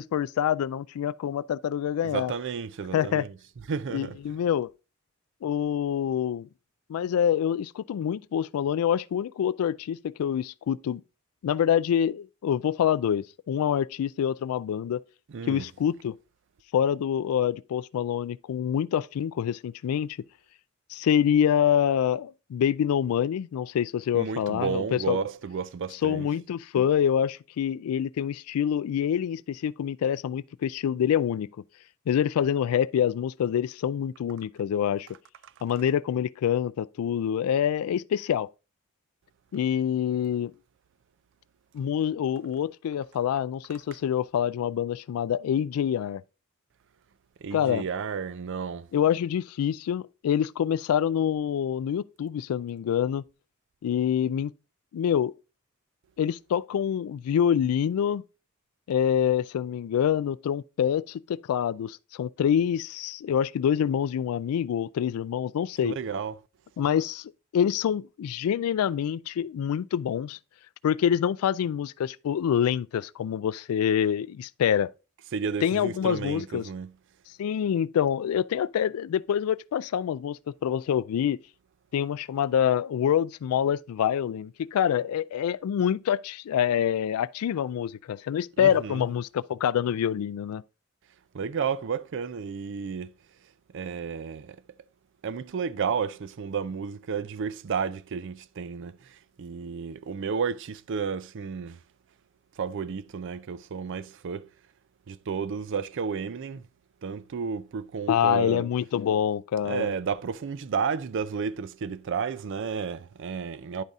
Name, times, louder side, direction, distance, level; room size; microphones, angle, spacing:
voice 1, 0.0-2.3 2.9-3.3 3.9-4.7 5.4-6.5 6.9-11.0 11.4-15.0 15.5-16.1 16.7-20.2 20.9-25.2 26.0-31.5 32.1-35.1 35.6-38.5 39.5-40.5 41.7-46.2 47.5-47.8 48.9-53.2 53.8-54.5 54.9-55.3 56.2-58.2 58.9-66.0 66.8-70.4 70.8-74.9 75.6-76.7 77.4-81.4 81.9-90.6 108.1-109.9, left 9 dB, 85° left, 0.3 m, -26 dB
voice 2, 2.0-3.3 3.7-4.2 15.3-15.7 24.1-26.3 47.4-48.9 65.8-66.4 75.3-76.9 88.6-89.0 91.3-93.1 93.7-94.6 95.2-101.8 102.6-104.5 105.1-106.6 107.0-108.7 109.6-113.8, right 6 dB, 60° right, 0.4 m, -32 dB
10.5 x 4.0 x 3.5 m
head